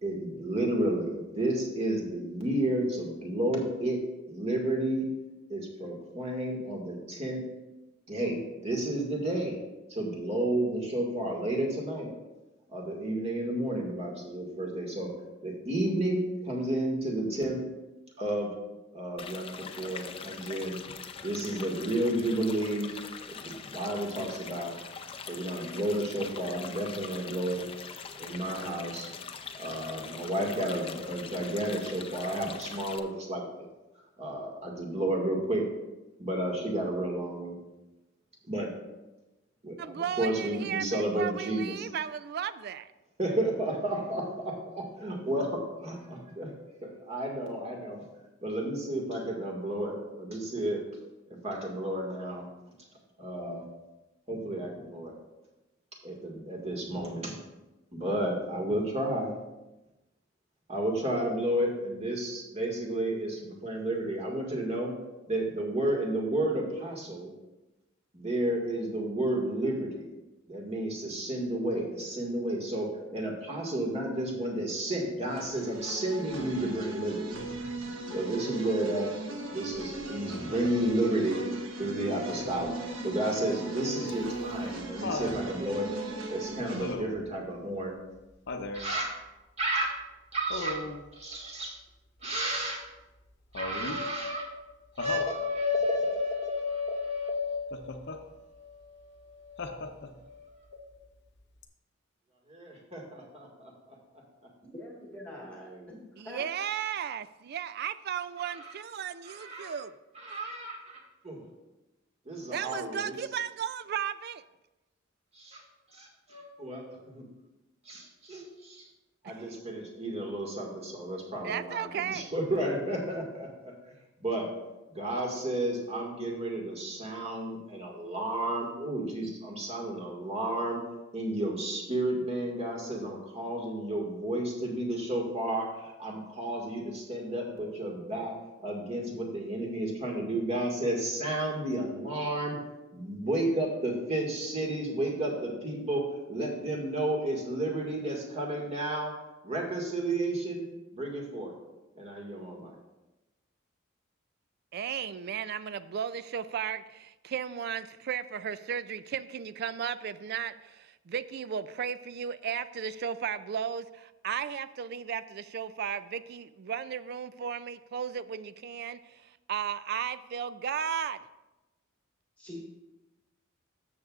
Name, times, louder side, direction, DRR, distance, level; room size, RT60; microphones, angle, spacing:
voice 1, 0.0-4.0 4.3-5.1 5.5-7.4 8.1-9.6 9.9-12.1 12.7-15.1 15.4-17.6 18.2-18.6 18.9-20.8 21.2-22.9 23.3-24.8 25.3-27.6 28.2-29.1 29.6-33.7 34.2-35.7 36.2-37.6 38.5-38.7 39.6-41.9 43.2-46.5 46.8-48.0 48.4-50.8 51.4-52.5 53.2-53.7 54.3-55.1 56.0-57.4 57.9-59.4 60.7-64.9 65.3-67.3 68.1-70.0 70.5-77.3 78.1-79.1 79.5-81.4 81.8-82.8 83.0-85.9 86.3-88.0 88.7-89.1 89.6-89.9 90.3-90.8 91.1-91.7 92.2-92.8 93.5-94.5 95.0-100.8 102.5-103.7 105.4-105.9 108.4-108.7 109.2-109.8 110.2-111.4 112.3-113.1 115.3-115.6 115.9-117.2 117.9-118.9 119.2-123.7 124.2-124.5 124.9-130.8 131.1-138.3 138.6-142.6 142.9-149.1 149.4-150.6 150.9-151.5 152.0-152.7, right 1 dB, 35° right, 0 dB, 1.8 m, -32 dB
sound 1, 19.2-33.0, left 6 dB, 30° left, 0.5 m, -43 dB
voice 2, 39.8-42.9 106.2-109.9 112.5-114.4 119.2-119.3 121.4-122.3 154.7-171.2, right 8 dB, 55° right, 15 dB, 0.3 m, -35 dB
sound 2, 75.3-86.9, right 2 dB, 75° right, 1.2 m, -38 dB
Laughter, 84.1-85.4 86.8-87.3 88.5-88.9 90.5-91.0 93.5-94.0 95.0-95.3 97.7-98.2 99.6-100.2 101.6-101.7, left 3 dB, 60° left, 0.7 m, -36 dB
voice 3, 104.6-106.0 106.2-106.4 172.4-172.6, left 1 dB, 5° left, -3 dB, 1.5 m, -44 dB
13.0 x 7.1 x 2.4 m, 1.0 s
head